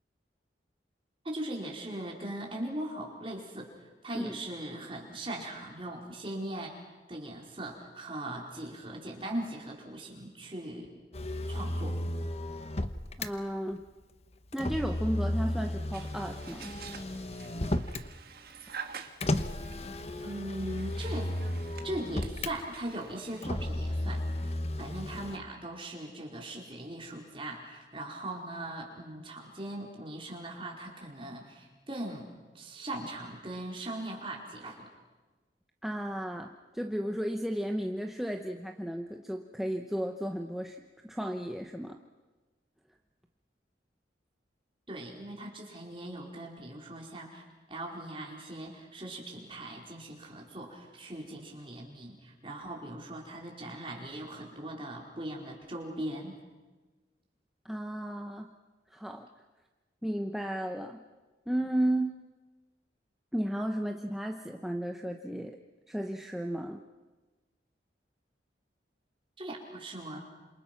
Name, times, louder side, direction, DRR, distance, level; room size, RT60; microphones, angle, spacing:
voice 1, 1.2-3.7 4.0-6.7 7.1-10.9 11.5-12.0 20.2-21.4 21.8-34.9 44.9-56.4 69.4-70.2, right 1 dB, 30° right, -1 dB, 4.5 m, -40 dB
Motor vehicle (road), 11.1-13.3 14.5-18.1 19.2-22.5 23.4-25.4, left 1 dB, 35° left, 1.0 m, -34 dB
voice 2, 13.2-13.9 14.5-16.7 35.8-42.0 57.6-58.5 58.9-59.3 60.0-61.0 61.5-62.2 63.3-65.6 65.9-66.8, right 1 dB, ahead, 3 dB, 1.0 m, -34 dB
sound 1, 15.9-23.5, right 6 dB, 55° right, 1.7 m, -48 dB
27.5 x 27.5 x 6.0 m, 1.3 s
head